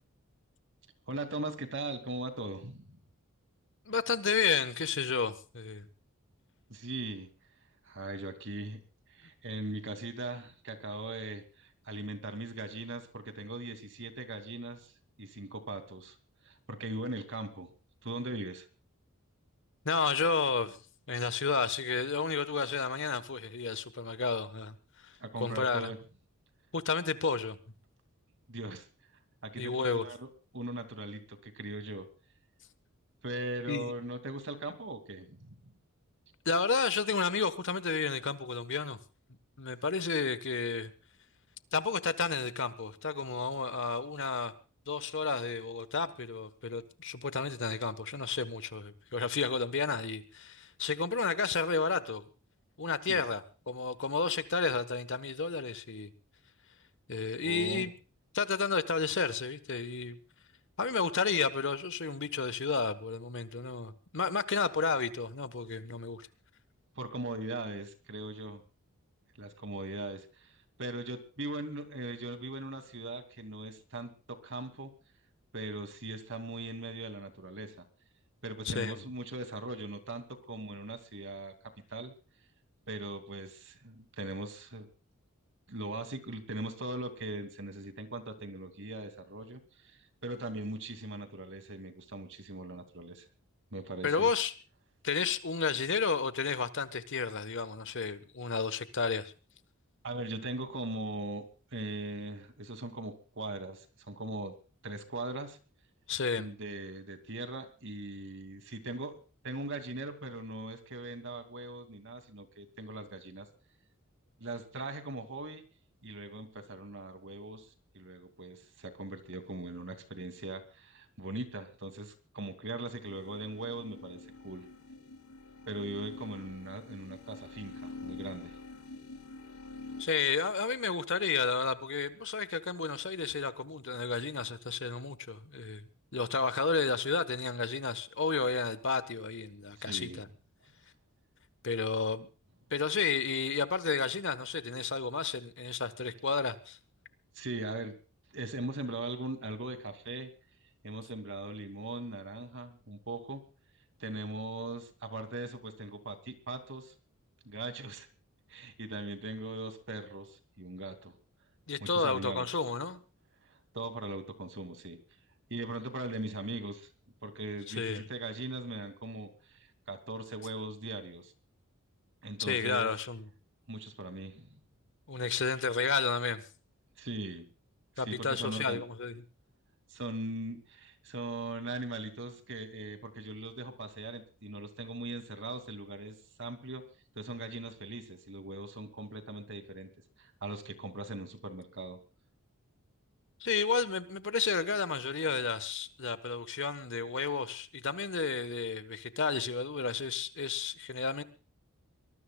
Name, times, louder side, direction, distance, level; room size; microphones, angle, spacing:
voice 1, 1.1-3.0 6.7-7.3 7.8-8.8 9.1-14.9 15.2-16.2 16.4-17.7 18.0-18.7 25.2-26.0 28.5-28.9 29.4-32.1 33.2-35.7 53.1-53.2 57.4-57.9 67.0-68.6 69.4-70.5 70.8-74.9 75.5-77.8 78.4-81.5 81.9-82.1 82.9-84.9 85.7-89.6 90.2-93.2 93.7-94.3 100.0-104.6 104.8-105.6 106.3-113.5 114.4-115.6 116.0-124.7 125.7-128.5 139.8-140.2 147.3-148.0 148.3-150.3 150.8-153.4 154.0-156.9 157.4-158.1 158.5-161.1 161.8-162.5 163.7-165.0 165.5-166.9 167.2-169.3 169.9-171.3 172.2-172.9 173.7-174.6 177.0-177.5 178.0-178.8 179.9-186.8 187.2-189.9 190.2-192.0, right 2 dB, 60° right, 2.5 m, -40 dB
voice 2, 3.9-5.9 19.8-20.8 21.1-24.7 25.4-25.9 26.7-27.6 29.6-30.1 33.7-33.9 36.4-39.0 39.6-40.9 41.7-44.5 44.9-52.2 52.8-56.1 57.1-57.9 58.3-60.2 60.8-66.3 78.6-79.0 94.0-94.5 95.0-99.3 106.1-106.5 130.0-135.8 136.1-140.3 141.6-142.3 142.7-146.8 161.7-163.0 167.7-168.0 172.4-173.2 175.1-176.4 178.0-179.2 193.4-201.2, left 5 dB, 60° left, 1.3 m, -31 dB
sound 1, 123.0-130.0, left 3 dB, 90° left, 6.9 m, -47 dB
23.5 x 19.5 x 2.4 m
head